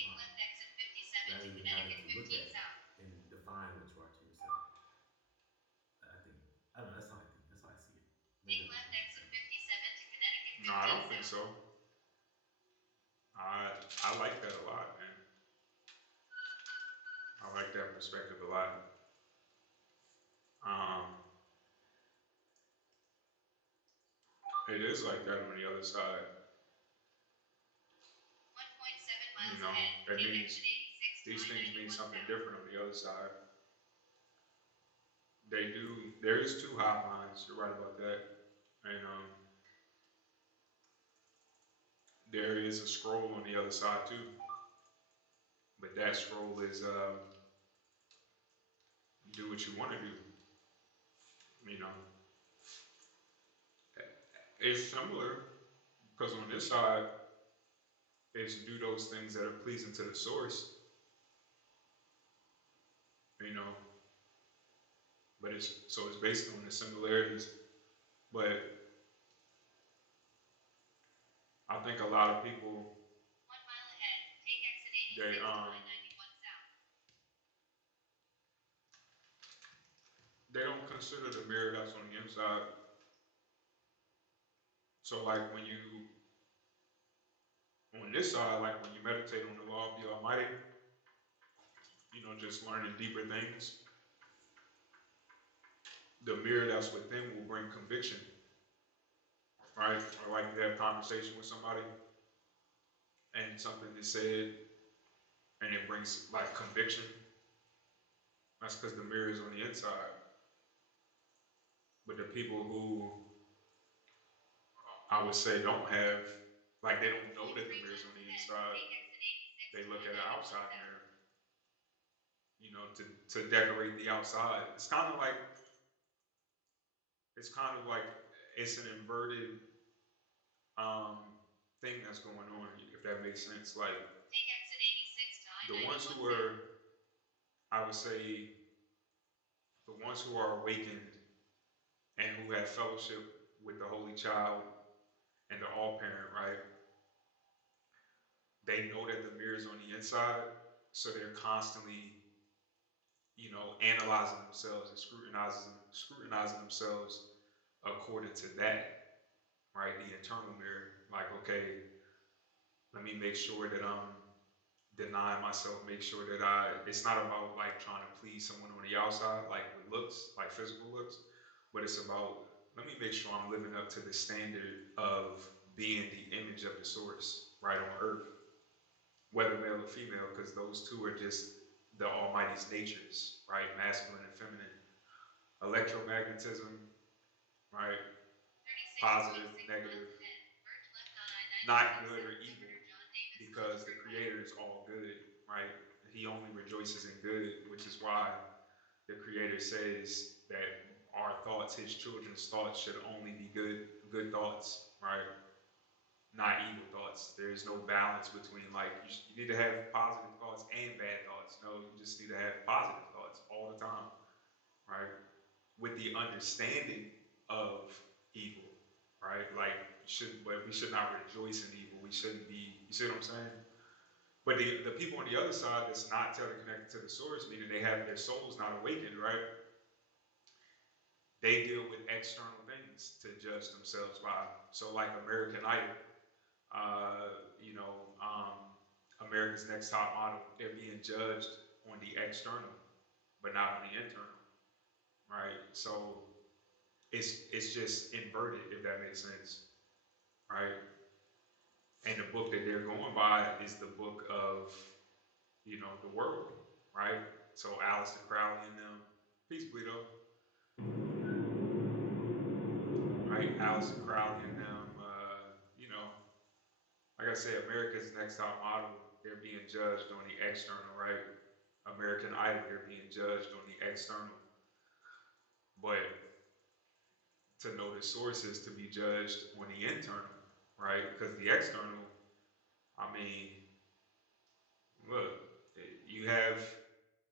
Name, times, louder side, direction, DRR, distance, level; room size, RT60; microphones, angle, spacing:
voice 1, 0.0-1.4 1.6-1.8 2.3-2.7 4.4-4.6 8.5-11.5 13.3-15.2 16.3-18.8 20.6-21.2 24.4-26.2 28.0-28.1 28.5-33.3 35.4-38.2 38.8-39.4 42.3-44.6 45.8-47.3 49.2-50.2 51.6-52.0 52.6-52.9 53.9-54.1 54.3-55.5 56.2-57.0 58.3-60.7 63.4-63.8 65.4-67.5 68.3-68.7 71.7-72.8 73.5-76.6 79.4-79.5 80.5-82.6 85.0-86.0 87.9-90.5 91.7-93.7 95.8-98.3 99.6-101.9 103.3-104.5 105.6-107.1 108.6-110.1 112.1-113.2 114.8-116.4 116.8-121.0 122.6-125.3 127.4-128.0 128.3-129.6 130.8-131.3 131.8-134.0 134.3-136.5 137.7-138.5 139.9-141.1 142.2-143.2 143.6-144.7 145.5-146.6 148.6-150.5 150.9-152.1 153.4-157.2 157.8-158.9 159.7-161.7 162.9-164.2 165.0-171.0 171.3-172.5 172.7-178.3 179.3-181.7 181.9-184.7 185.1-185.3 185.6-186.8 187.7-188.0 188.7-190.4 190.7-195.2 195.5-195.8 196.0-198.4 199.2-200.2 200.5-203.8 204.0-205.3 206.3-214.1 214.9-215.1 215.8-217.1 217.5-218.0 218.3-218.7 219.2-219.8 220.0-224.0 224.5-229.4 231.4-235.9 236.7-238.7 239.2-242.7 243.4-244.4 245.3-246.2 247.1-249.6 250.5-250.8 252.0-254.9 255.7-256.5 256.9-257.2 257.6-259.1 259.5-260.0 263.3-266.1 267.2-271.2 271.8-274.4 275.0-275.2 275.8-276.1 277.6-280.4 280.8-282.1 283.0-283.6 285.0-285.4 285.8-286.8, right 3 dB, 80° right, 3 dB, 0.5 m, -40 dB
voice 2, 1.3-2.5 3.0-4.5 6.0-6.4 6.7-8.0 8.4-8.7, right 1 dB, 20° right, -4 dB, 0.6 m, -54 dB
voice 3, 260.8-264.9, left 1 dB, 60° left, -5 dB, 0.9 m, -38 dB
4.0 x 2.1 x 4.4 m, 0.86 s
head